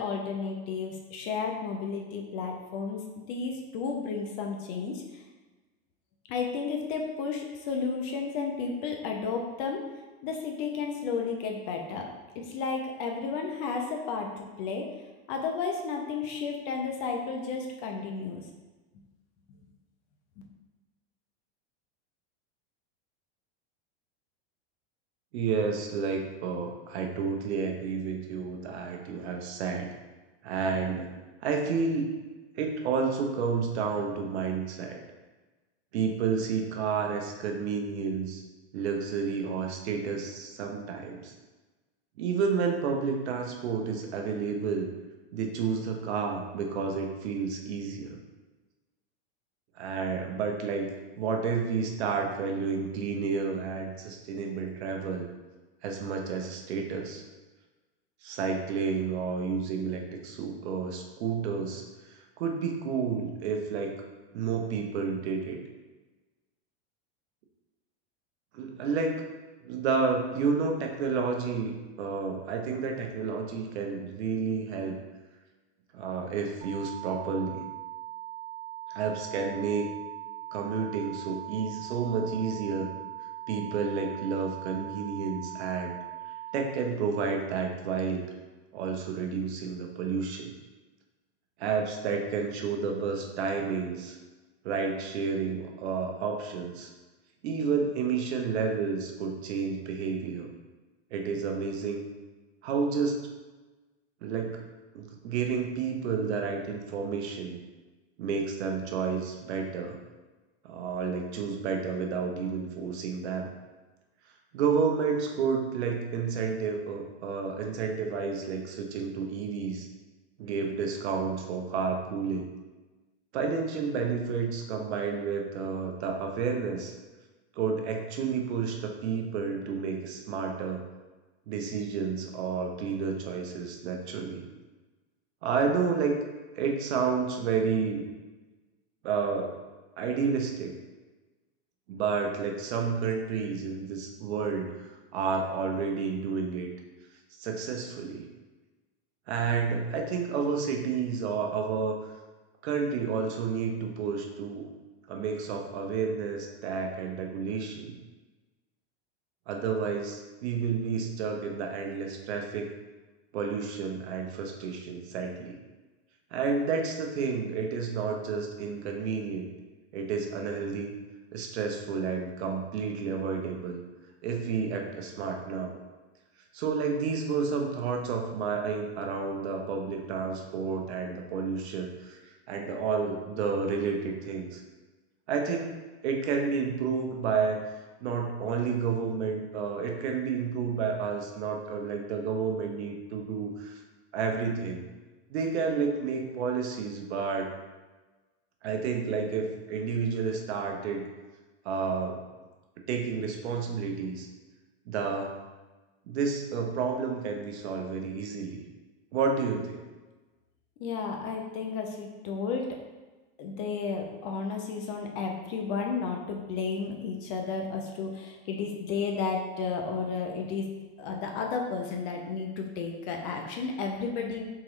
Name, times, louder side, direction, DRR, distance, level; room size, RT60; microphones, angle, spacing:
voice 1, 0.0-5.2 6.3-9.8 10.2-12.1 12.4-14.9 15.3-18.4 210.8-212.8 213.4-220.7 221.0-224.4, left 5 dB, 35° left, 2 dB, 0.4 m, -32 dB
voice 2, 25.3-29.9 30.4-31.1 31.4-32.1 32.6-35.0 35.9-38.4 38.7-41.3 42.2-44.9 45.3-48.2 49.8-50.9 51.2-55.3 55.8-57.2 58.2-61.8 62.2-63.9 64.3-65.6 68.5-69.3 69.6-75.0 75.9-77.7 78.9-79.9 80.5-82.9 83.5-86.0 86.5-88.3 88.7-90.5 91.6-94.2 94.6-96.9 97.4-100.5 101.1-102.0 102.6-103.2 104.2-104.6 104.9-107.6 108.2-110.0 110.6-113.5 114.5-119.9 120.4-122.5 123.3-126.9 127.6-130.8 131.5-134.4 135.4-136.2 136.6-138.1 139.0-139.5 140.0-140.7 141.9-146.7 147.4-148.3 149.3-152.0 152.6-154.7 155.1-158.0 159.5-162.7 163.3-165.6 166.3-169.5 169.9-170.9 171.3-173.8 174.2-175.8 176.5-184.6 185.3-185.7 186.0-187.6 188.0-193.8 194.1-194.8 195.3-197.5 198.6-201.1 201.6-202.2 202.9-204.3 204.9-205.4 206.1-208.6 209.1-209.8, right 5 dB, 80° right, 2 dB, 0.7 m, -30 dB
sound 1, 76.6-86.6, right 16 dB, 10° right, 0.7 m, -41 dB
3.7 x 2.9 x 3.1 m, 1.2 s
supercardioid pair, 155°, 32 cm